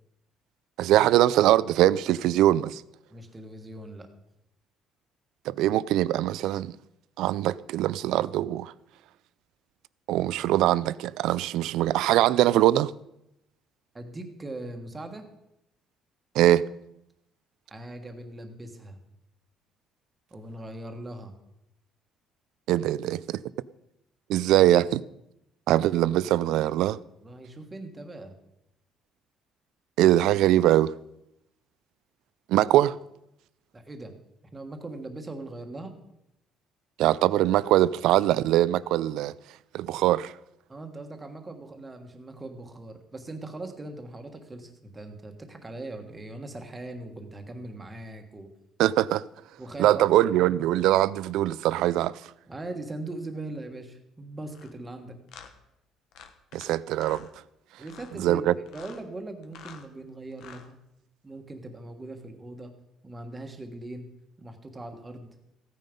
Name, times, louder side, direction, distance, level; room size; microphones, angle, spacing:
voice 1, 0.8-2.8 5.5-6.8 7.2-8.7 10.1-12.9 16.4-16.6 22.7-23.4 24.3-25.0 25.7-27.0 30.0-30.9 32.5-32.9 37.0-39.3 39.7-40.3 48.8-49.2 49.8-52.2 56.5-57.3 58.2-58.5, right 13 dB, 75° right, 0.4 m, -22 dB
voice 2, 3.1-4.1 13.9-15.3 17.7-19.0 20.3-21.3 27.2-28.3 33.7-34.1 34.5-35.9 40.7-48.5 49.6-50.1 52.5-55.1 57.8-60.8 61.2-62.7 63.0-64.1 64.4-65.3, right 2 dB, 15° right, 1.5 m, -40 dB
sound 1, 54.5-54.7 55.3-55.5 56.1-56.7 56.9-57.3 57.8-58.1 58.7-59.0 59.4-59.9 60.3-60.7, left 8 dB, 70° left, 1.3 m, -47 dB
15.5 x 9.3 x 5.3 m
cardioid pair, 160°, 0 cm